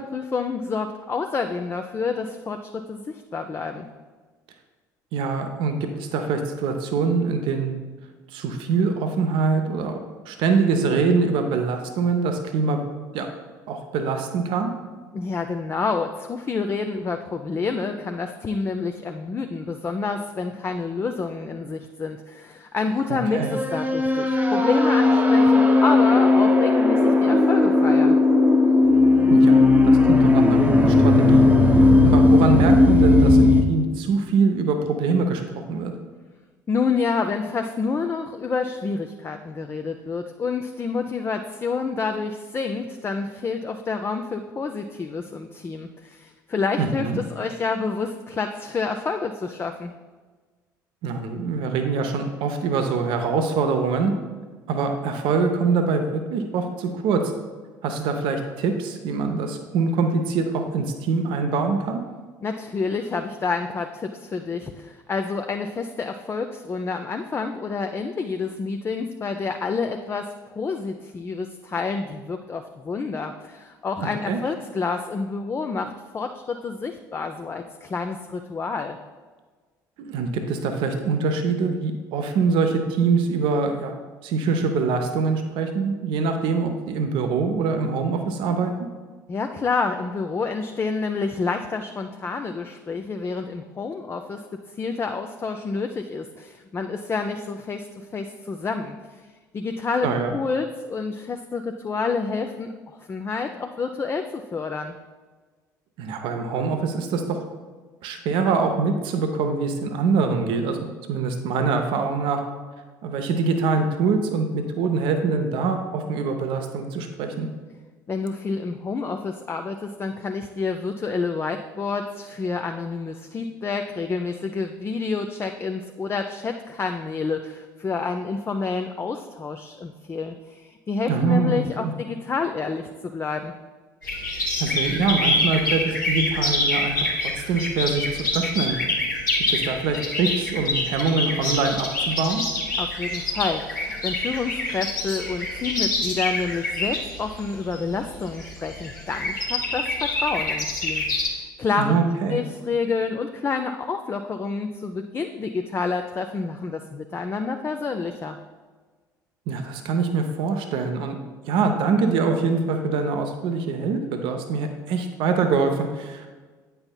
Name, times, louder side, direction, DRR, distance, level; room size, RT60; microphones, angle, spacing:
voice 1, 0.0-3.9 15.1-28.2 36.7-49.9 62.4-79.0 89.3-94.4 94.8-99.2 99.5-104.9 118.1-133.5 142.8-151.9 152.3-158.4, left 4 dB, 25° left, 5 dB, 0.4 m, -28 dB
voice 2, 5.1-7.7 8.3-10.0 10.3-12.8 13.1-13.3 13.7-14.7 23.1-23.5 29.3-31.5 31.7-35.4 35.7-35.9 46.8-47.2 51.0-54.1 54.7-57.3 57.8-62.0 74.0-74.4 80.0-83.9 84.2-88.7 100.0-100.4 106.0-107.4 108.0-110.8 111.1-112.4 113.0-117.5 131.1-131.9 134.6-137.1 137.4-138.8 139.4-142.4 151.7-152.4 159.5-161.2 161.4-166.3, right 4 dB, 55° right, 6 dB, 0.6 m, -24 dB
sound 1, 23.3-33.6, left 2 dB, 15° right, 0.8 m, -16 dB
sound 2, 134.0-151.3, left 2 dB, 85° left, 1.1 m, -26 dB
8.6 x 5.5 x 2.2 m, 1.4 s
figure-of-eight pair, 60°, 10 cm